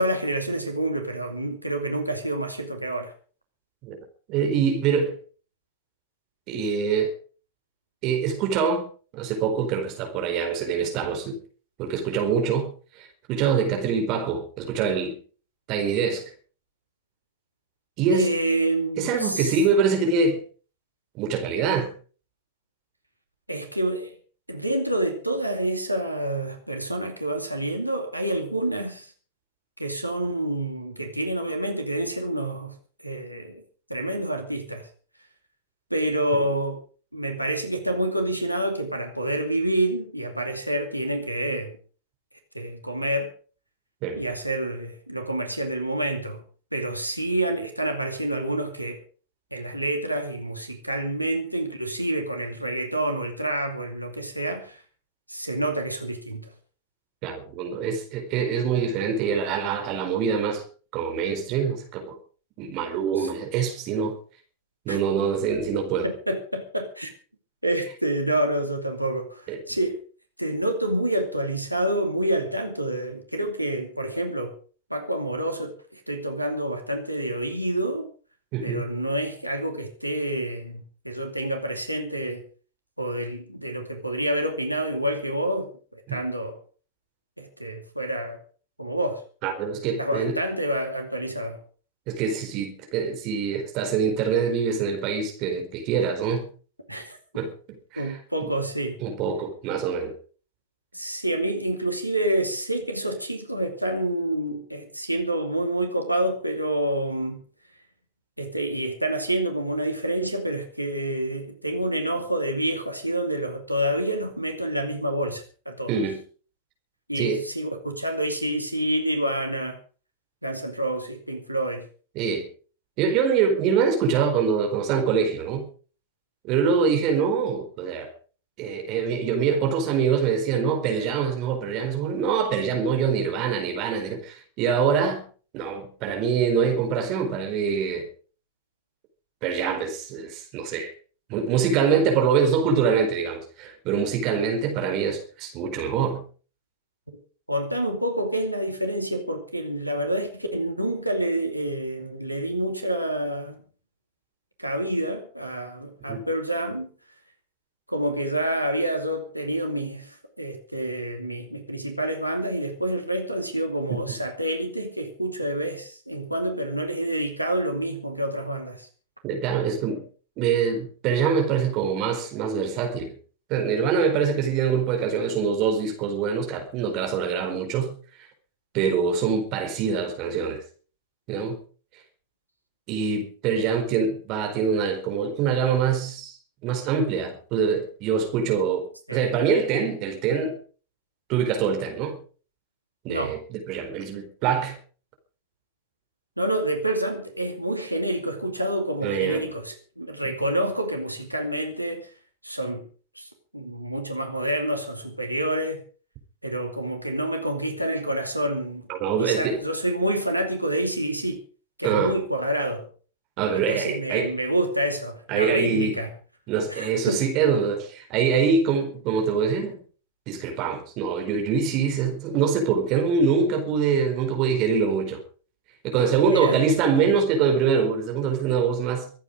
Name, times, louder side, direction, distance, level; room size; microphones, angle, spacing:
voice 1, 0.0-3.1 18.1-19.5 23.5-24.1 24.5-29.1 29.8-32.7 33.0-33.6 33.9-34.9 35.9-36.8 37.1-41.7 42.5-43.3 44.1-46.4 46.7-49.0 49.5-54.8 55.3-56.5 63.2-63.3 64.9-65.0 66.0-67.1 67.6-70.0 70.4-74.5 74.9-78.1 78.6-82.4 83.0-85.7 85.9-86.6 87.4-88.4 88.8-89.2 90.0-91.6 96.9-97.2 98.0-99.0 100.9-107.4 108.4-116.0 117.1-119.8 120.4-121.8 147.1-147.2 147.5-153.6 154.6-156.9 157.9-168.9 189.1-189.2 193.1-193.4 196.4-202.1 202.4-202.8 203.2-205.8 206.4-208.9 209.2-211.4 211.8-212.9 213.5-216.1 216.7-217.2 226.3-226.6, right 1 dB, 90° right, 2.4 m, -28 dB
voice 2, 4.3-5.2 6.5-7.1 8.0-8.9 9.1-11.4 11.8-15.2 15.7-16.3 18.0-18.3 19.0-20.4 21.1-21.9 44.0-44.2 57.2-60.6 60.9-62.2 62.6-64.2 64.9-66.1 69.5-69.6 78.5-78.9 86.1-86.2 89.4-90.3 92.1-96.5 97.3-97.5 97.9-98.1 98.4-98.5 99.0-100.1 115.9-116.2 117.2-117.4 122.1-122.5 123.0-125.7 126.4-128.1 128.6-135.2 135.5-138.1 139.4-140.9 141.3-146.2 156.1-156.2 163.9-164.0 169.2-170.0 170.4-173.1 173.5-178.0 178.7-180.6 181.3-181.6 182.9-186.4 186.6-188.9 189.1-190.6 191.3-192.2 193.0-194.8 199.0-199.5 208.9-209.6 211.8-212.1 213.4-214.3 215.3-216.0 216.5-219.8 220.3-225.2 225.8-229.1, right 6 dB, 40° right, 4.4 m, -24 dB
24.5 x 8.8 x 5.0 m
figure-of-eight pair, 90°, 0 cm